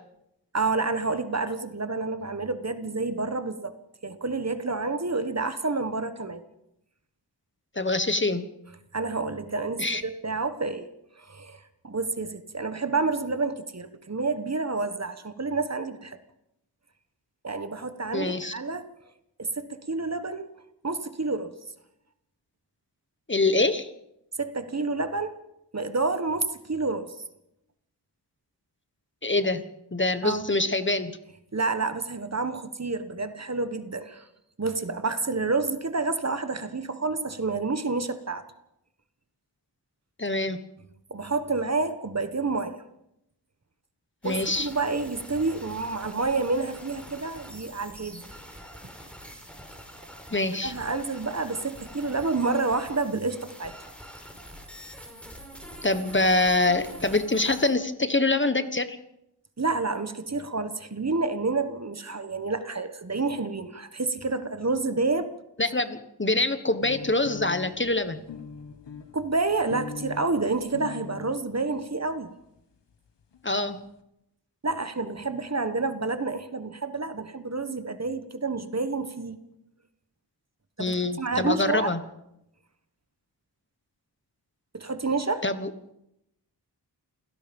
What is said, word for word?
اه لا، انا هقولك بقى الرز بلبن انا بعمله بجد زي بره بالظبط، يعني كل اللي ياكلوا عندي يقولي ده احسن من بره كمان. طب غشاشين. انا هقولك كمان السر بتاعه في ايه. بصي يا ستي، انا بحب اعمل رز بلبن كتير بكميه كبيره واوزع عشان كل الناس عندي بتحبه. يعني بحط عندك ماشي. على الستة كيلو لبن نص كيلو رز. الايه؟ ستة كيلو لبن مقدار نص كيلو رز. ايه ده؟ ده الرز اه مش هيبان. لا لا، بس هيبقى طعمه خطير بجد، حلو جدا. بصي بقى، بغسل الرز كده غسلة واحدة خفيفة خالص عشان ما يرميش النشا بتاعته. تمام. وبحط معاه كوبايتين مية، ماشي. واسيبه بقى ايه يستوي مع المية منها فيها كده ي- على الهادي. ماشي. انا هنزل بقى بالستة كيلو لبن مرة واحدة بالقشطة بتاعتها. طب آه، طب انت مش حاسه ان ستة كيلو لبن ده كتير؟ لا لا، مش كتير خالص، حلوين لاننا مش ه... يعني لا ه- صدقيني حلوين، هتحسي كده الرز داب. ده احنا ب- بنعمل كوبايه رز على كيلو لبن. كوباية لا كتير قوي، ده انت كده هيبقى الرز باين فيه قوي. اه. لا احنا بنحب، احنا عندنا في بلدنا احنا بنحب، لا بنحب الرز يبقى دايب كده مش باين فيه. فبتحطي امم معاه طب نشا بقى. هجربها. بتحطي نشا. طب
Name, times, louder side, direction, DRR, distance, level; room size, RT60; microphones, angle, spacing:
voice 1, 0.5-3.7 4.0-6.4 8.9-10.9 11.2-16.2 17.4-18.8 19.4-20.5 20.8-21.5 24.4-25.4 25.7-27.1 30.2-30.5 31.5-34.3 34.6-38.4 41.1-42.8 44.2-48.3 50.6-53.7 59.6-65.3 69.1-72.3 74.6-79.4 80.8-81.9 84.7-85.4, right 3 dB, 40° right, 10 dB, 1.5 m, -29 dB
voice 2, 7.7-8.5 9.8-10.0 18.1-18.5 23.3-23.9 29.2-29.6 29.9-31.1 40.2-40.6 44.2-44.7 50.3-50.7 55.8-59.0 65.6-68.2 73.4-73.8 80.8-82.0 85.4-85.7, left 2 dB, 30° left, 11 dB, 1.4 m, -25 dB
sound 1, 44.2-57.7, equal, 5° left, 5.2 m, -45 dB
sound 2, 66.8-71.4 72.2-72.3 72.6-72.7 72.9-73.0 73.2-73.9, left 5 dB, 85° left, 1.8 m, -41 dB
28.5 x 17.0 x 5.4 m, 0.83 s
wide cardioid pair, 75°, 41 cm